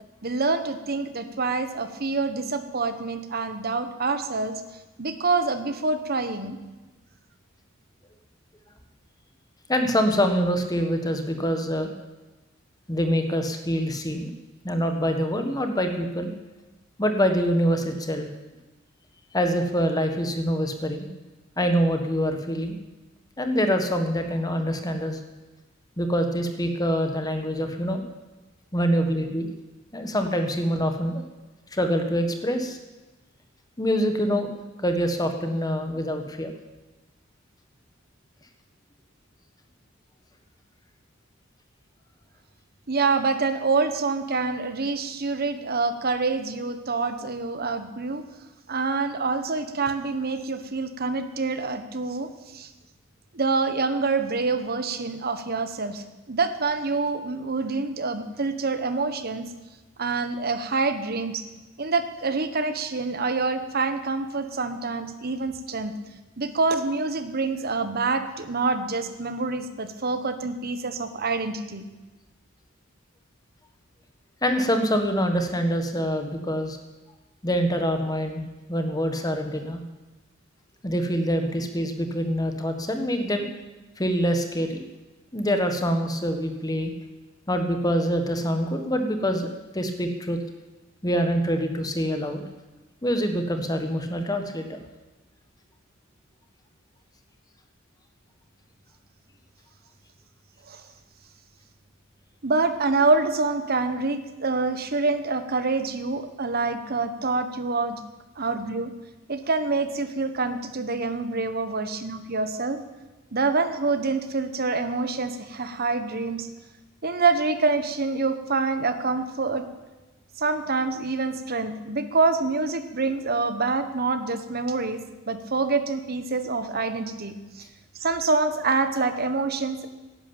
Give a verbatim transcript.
We learn to think the twice, a fear disappointment, and doubt ourselves because uh, before trying. And some song you know stay with us because uh, they make us feel seen, and not by the world, not by people, but by the universe itself. As if uh, life is you know whispering, I know what you are feeling. And there are songs that you know understand us because they speak uh, the language of you know vulnerability, and sometimes human often struggle to express. Music you know careers often uh, without fear. Yeah, but an old song can reassurate, uh, courage you, thoughts you outgrew, and also it can be make you feel connected uh, to the younger, brave version of yourself. That one you who didn't uh, filter emotions and uh, hide dreams. In the reconnection, uh, you'll find comfort sometimes, even strength, because music brings uh, back to not just memories but forgotten pieces of identity. And some song you know understand us uh, because they enter our mind when words aren't enough. They fill the empty space between uh, thoughts and make them feel less scary. There are songs uh, we play not because uh, they sound good, but because they speak truth we aren't ready to say aloud. Music becomes our emotional translator. But an old song can re- uh, shouldn't encourage you uh, like uh, thought you out- outgrew. It can makes you feel connected to the young, braver version of yourself, the one who didn't filter emotions, h- hide dreams. In that reconnection, you find a comfort, sometimes even strength, because music brings uh, back not just memories but forgotten pieces of identity. Some songs act like emotions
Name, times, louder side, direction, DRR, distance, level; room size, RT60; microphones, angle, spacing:
voice 1, 0.2-4.6 5.0-6.6 42.9-48.2 48.7-52.7 53.3-59.5 60.0-61.4 61.8-65.9 66.4-71.8 100.7-100.8 102.4-108.0 108.4-108.9 109.3-112.8 113.3-116.5 117.0-119.6 120.4-127.3 128.0-129.9, right 3 dB, 50° right, 10 dB, 1.2 m, -26 dB
voice 2, 9.7-11.9 12.9-14.3 14.6-16.3 17.0-18.3 19.3-21.1 21.6-22.8 23.4-25.2 26.0-28.0 28.7-29.5 29.9-31.2 31.7-32.8 33.8-34.6 34.8-36.5 74.4-76.8 77.4-78.4 78.7-79.8 80.8-83.5 84.0-84.8 85.3-86.9 87.5-89.5 89.7-90.4 91.0-92.4 93.0-94.8, equal, 20° left, 6 dB, 1.5 m, -25 dB
11.5 x 11.5 x 8.9 m, 1.1 s
head